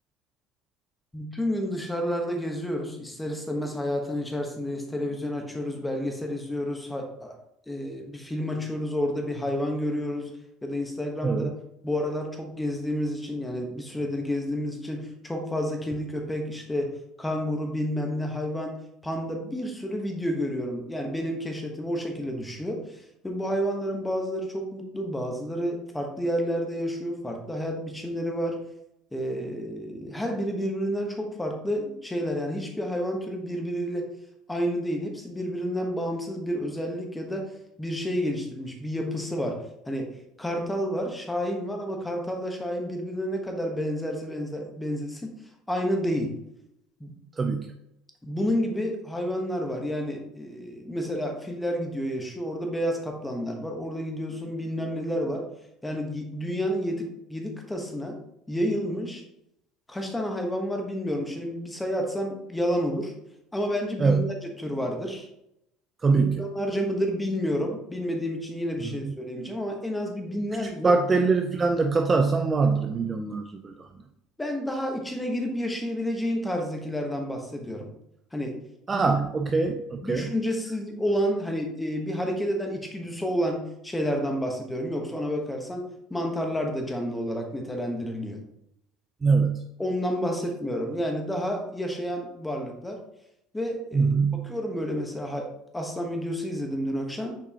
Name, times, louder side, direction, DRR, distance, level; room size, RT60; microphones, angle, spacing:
voice 1, 1.1-7.3 7.7-10.3 10.6-11.5 11.8-16.9 17.2-18.7 19.0-28.6 29.1-34.1 34.5-37.5 37.8-39.6 39.9-40.1 40.4-45.3 45.7-46.3 47.0-47.1 48.2-55.5 55.8-58.2 58.5-59.2 59.9-63.1 63.5-65.3 66.1-70.9 74.4-77.9 78.3-78.6 78.9-79.1 80.0-88.4 89.8-93.0 93.5-94.2 94.4-97.3, equal, 5° left, 3 dB, 1.0 m, -30 dB
voice 2, 11.2-11.5 47.4-47.7 64.0-64.3 66.0-66.4 68.8-69.1 70.6-73.9 78.9-80.3 89.2-89.7 93.9-94.5, right 4 dB, 20° right, 5 dB, 0.4 m, -23 dB
6.8 x 5.2 x 2.8 m, 0.81 s
cardioid pair, 145°, 0 cm